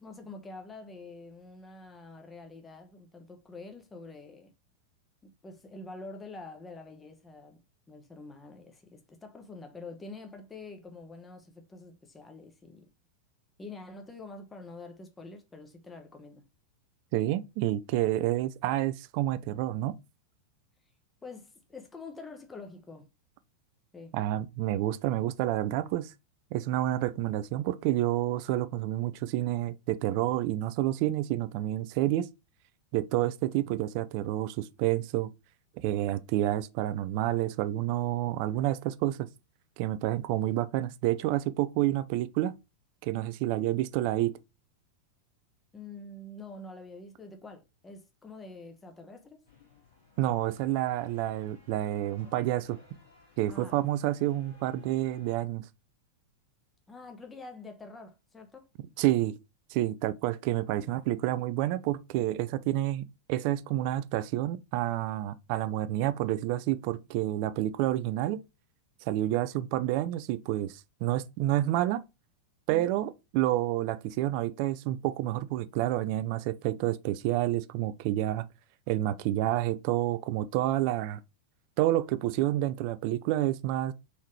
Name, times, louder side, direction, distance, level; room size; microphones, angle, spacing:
voice 1, 0.0-4.5 5.2-7.6 7.9-12.9 13.6-16.4 21.2-23.1 23.9-24.2 45.7-49.4 53.5-53.8 56.9-58.7 72.7-72.9, left 3 dB, 15° left, 0.7 m, -46 dB
voice 2, 17.1-20.0 24.1-26.1 26.5-32.3 32.9-35.3 35.8-39.3 39.8-42.5 43.0-44.3 50.2-52.8 53.4-55.7 59.0-59.4 59.7-68.4 69.1-72.0 72.7-78.5 78.9-81.2 81.8-83.9, right 14 dB, 45° right, 0.3 m, -29 dB
sound 1, 49.4-55.4, left 4 dB, 60° left, 1.6 m, -58 dB
3.8 x 3.1 x 3.1 m
figure-of-eight pair, 90°, 0 cm